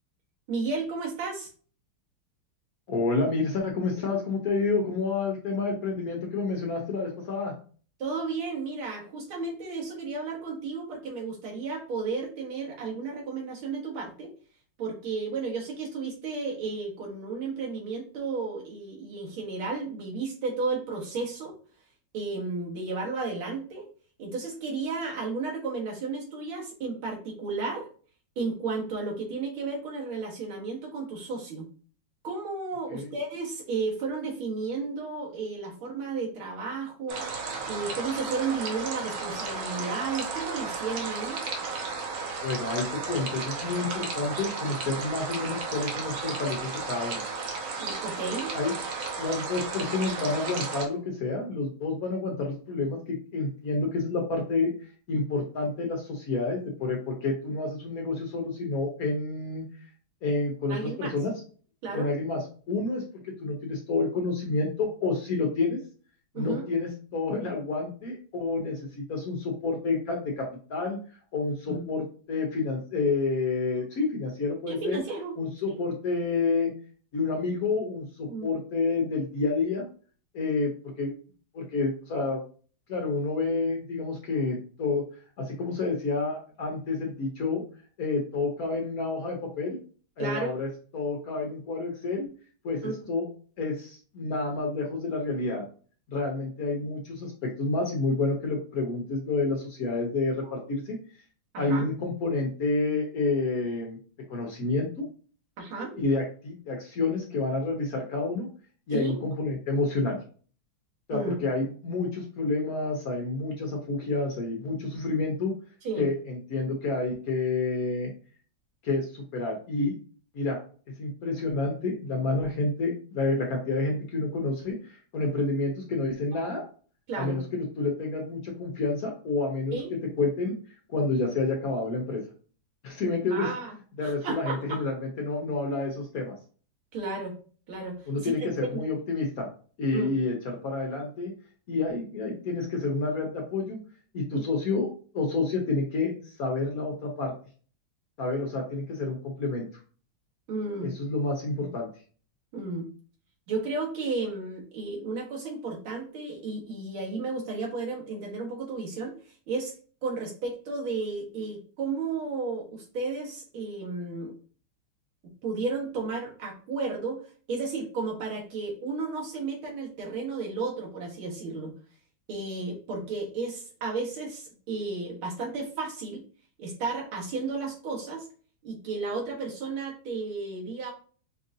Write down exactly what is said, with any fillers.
Miguel, ¿cómo estás? Hola Mirza, ¿cómo estás? ¿Cómo te ha ido? ¿Cómo va el tema de emprendimiento que me mencionaste la vez pasada? Todo bien, mira, justamente de eso quería hablar contigo porque me gustaría poder tener alguna recomendación de tu parte, porque bueno, yo sé que estuviste eh, con un emprendimiento y, y en general viviste todo el proceso em, de llevarlo adelante, entonces quería algunas recomendaciones tuyas en particular en cuanto a lo que tiene que ver con el relacionamiento con tu socio. ¿Cómo Ok. ustedes eh, fueron definiendo eh, la forma de trabajo? Eh, ¿cómo se fueron dividiendo las responsabilidades? ¿Cómo lo hicieron ahí? Bueno, ahí te cuento, eso es muy importante conocer más o menos cuáles son las fortalezas de cada uno. Mm, ok, Ahí las dos personas van a aguantar lo que sea, los dos van a aguantar los problemas, que entiendo que esa es la parte importante de las sociedades, de por, por qué tú no haces un negocio solo, sino en, en- con otras alguien más, personas, con claro. alguien más. Uno es porque tú no tienes todo el conocimiento, o si lo tienes, no Ujú, tienes todo el aguante, o necesitas un soporte de, ca- de capital, o un mm. soporte finan- eh, sí, financiero ¿Qué puede ser, financiero? un Sí. soporte de un amigo, un Mm, soporte del día a día, eh, porque, porque, o sea, claro, uno ve, digamos que todo, así como se decía antes el dicho, eh, todo cabe en una hoja de papel, eh, claro. ahora es todo cabe en un cuadro Excel, pues Mm, esto es nada más lejos de la realidad. Realmente hay muchos aspectos más y muy bueno que lo preguntes lo de las sociedades de repartirse. Hay ajá, un componente eh, de conocimiento ajá. y de, acti- de acciones que van a realizar cada uno, y hay un Sí. componente emocional. O sea, Mm, porque hay muchos problemas, hay muchas afugias, hay mucho sufrimiento sí. que entiendo que hay que, que superar. Y mira, es impresionante la mano de gente, la, la cantidad de gente que uno conoce con emprendimientos que no dicen nada, a Claro. menos que tú le tengas mucha confianza, o a menos que Sí. te cuenten cuando ya se haya acabado la empresa. ¿Sí me entiendes? Ah. De resto, la gente generalmente no, no habla de esos temas. Claro, claro. Uno Sí, tiene te que ser entiendo. muy optimista Mm, y, y echar para adelante, y ahí, ahí tienes que ser una red de apoyo, y tu mm, socio o socia tiene que saber la otra parte, saber, o sea, tiene que ser un complemento. mm, Eso es lo más importante. mm. Yo creo que mm, y una cosa importante, y, y ahí me gustaría poder en- entender un poco tu visión, es con respecto de eh, cómo ustedes em, pudieron tomar acuerdo, es decir, como para que uno no se meta en el terreno del otro, por así decirlo. Eh, porque es a veces eh, bastante fácil estar haciendo las cosas y que la otra persona te diga,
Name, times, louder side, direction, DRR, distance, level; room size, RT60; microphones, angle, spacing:
voice 1, 0.5-1.5 8.0-14.3 14.8-21.5 22.1-23.9 24.2-27.9 28.4-31.7 32.2-37.3 37.7-41.4 47.8-48.5 60.7-61.2 61.8-62.1 66.3-66.7 71.7-71.9 74.7-75.4 75.7-75.8 78.3-78.5 90.2-90.6 92.8-93.1 101.5-101.9 105.6-106.0 108.9-109.2 111.1-111.4 115.8-116.1 127.1-127.4 129.7-129.9 133.3-133.7 134.0-134.6 136.9-137.3 137.7-138.8 139.9-140.1 144.3-144.4 150.5-150.9 151.6-151.7 152.5-152.9 153.5-159.2 159.5-159.7 160.0-164.3 165.4-167.2 167.5-171.7 172.3-176.2 176.6-178.3 178.6-180.9, right 4 dB, 85° right, -1 dB, 2.0 m, -33 dB
voice 2, 2.9-7.5 32.9-33.1 42.4-47.2 48.5-48.7 49.2-54.7 55.1-59.7 60.2-61.3 61.9-65.8 66.3-68.8 69.1-71.0 71.3-75.0 75.4-76.7 77.1-79.9 80.3-80.7 81.0-81.1 81.5-82.4 82.9-85.0 85.4-87.6 88.0-89.8 90.2-90.7 90.9-92.3 92.6-93.3 93.6-95.6 96.1-101.0 101.6-104.0 104.3-105.0 106.0-108.5 108.9-110.2 111.1-115.5 116.0-118.1 118.8-119.9 120.3-120.6 121.0-126.6 127.2-129.8 130.2-130.6 130.9-132.2 132.8-133.5 134.0-136.3 138.1-139.5 139.8-141.3 141.7-143.8 144.1-147.3 148.2-149.7 150.8-151.9, left 3 dB, 60° left, 1 dB, 1.0 m, -29 dB
sound 1, 37.1-50.8, right 4 dB, 65° right, 1.3 m, -34 dB
5.3 x 2.5 x 2.6 m, 0.40 s
omnidirectional pair, 2.2 m